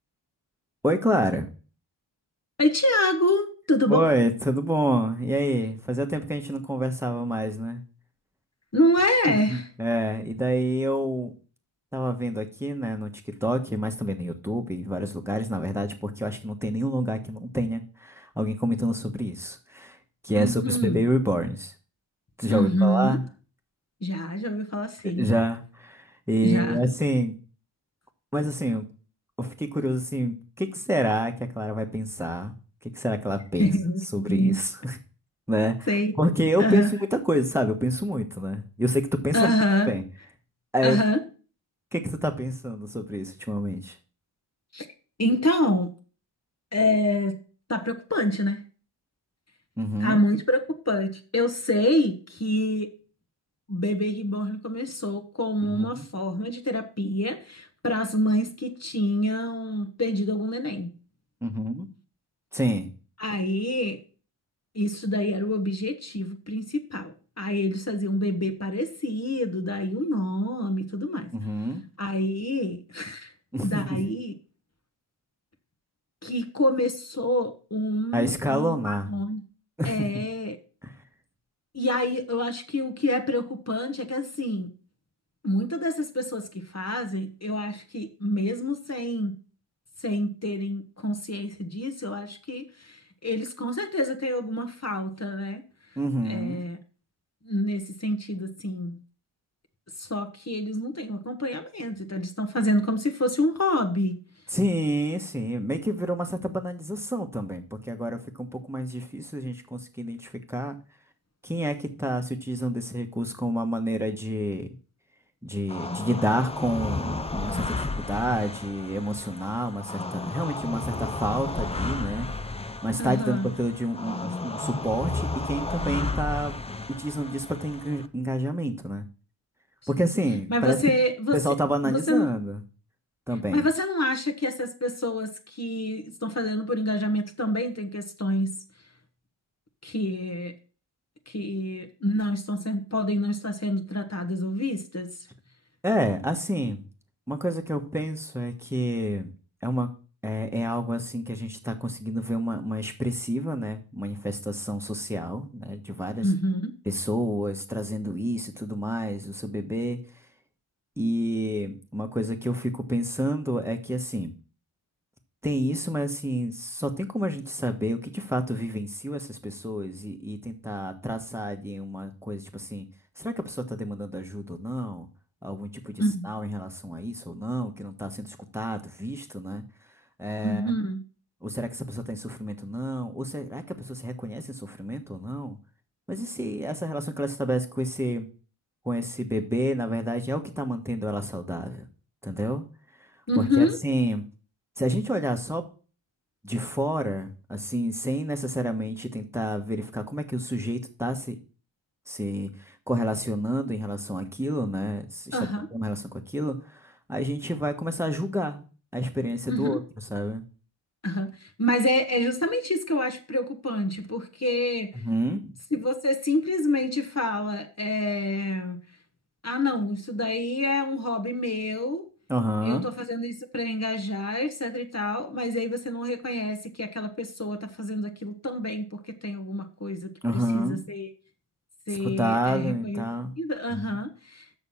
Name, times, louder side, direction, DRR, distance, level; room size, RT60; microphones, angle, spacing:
voice 1, 0.8-1.5 3.9-7.8 9.5-11.3 11.9-20.0 20.2-21.7 22.4-23.3 25.0-27.4 28.3-28.9 29.4-32.5 32.8-33.7 34.1-35.0 35.5-39.5 39.9-40.0 40.7-41.0 41.9-44.0 49.8-50.2 55.6-56.1 61.4-61.9 62.5-62.9 71.3-71.8 73.5-74.0 78.1-79.1 79.8-80.1 80.8-81.0 96.0-96.6 104.5-110.8 111.4-114.7 115.4-122.3 122.8-126.5 127.0-129.1 129.9-130.8 131.3-132.6 133.3-133.7 145.8-146.8 147.3-149.3 149.6-149.9 150.2-156.3 156.9-160.0 161.0-164.3 165.4-172.8 173.2-175.1 175.4-179.6 180.2-180.7 181.4-185.6 186.1-188.2 188.8-191.8 192.2-192.6 193.4-194.2 194.8-195.6 196.4-201.4 202.1-208.7 208.9-209.8 210.1-210.4 214.9-215.5 222.3-222.9 230.2-230.8 231.9-233.3 233.7-234.0, equal, 5° right, 6 dB, 1.3 m, -28 dB
voice 2, 2.6-4.1 8.7-9.6 20.4-21.0 22.5-23.2 24.0-25.3 26.4-26.8 33.6-34.6 35.9-36.1 36.6-36.9 39.3-39.9 40.8-41.2 44.7-44.9 45.2-45.9 46.7-47.4 47.7-48.6 50.0-52.9 53.7-60.9 63.2-64.0 64.7-71.3 72.0-73.3 73.6-74.3 76.2-79.4 79.8-80.6 81.7-84.7 85.4-89.4 90.0-95.6 96.2-96.8 97.4-99.0 100.0-104.2 123.0-123.5 130.5-131.4 131.8-132.3 133.5-138.5 139.8-140.5 141.3-145.1 156.2-156.7 176.0-176.3 180.4-181.0 193.3-193.8 205.3-205.7 209.5-209.8 211.0-214.9 215.7-218.8 219.4-222.0 222.6-231.1 231.9-233.0 233.4-234.4, left 1 dB, 30° left, 7 dB, 1.3 m, -27 dB
sound 1, 115.7-128.1, left 3 dB, 15° left, 0.4 m, -33 dB
6.7 x 6.2 x 5.6 m, 0.37 s
wide cardioid pair, 60°, 49 cm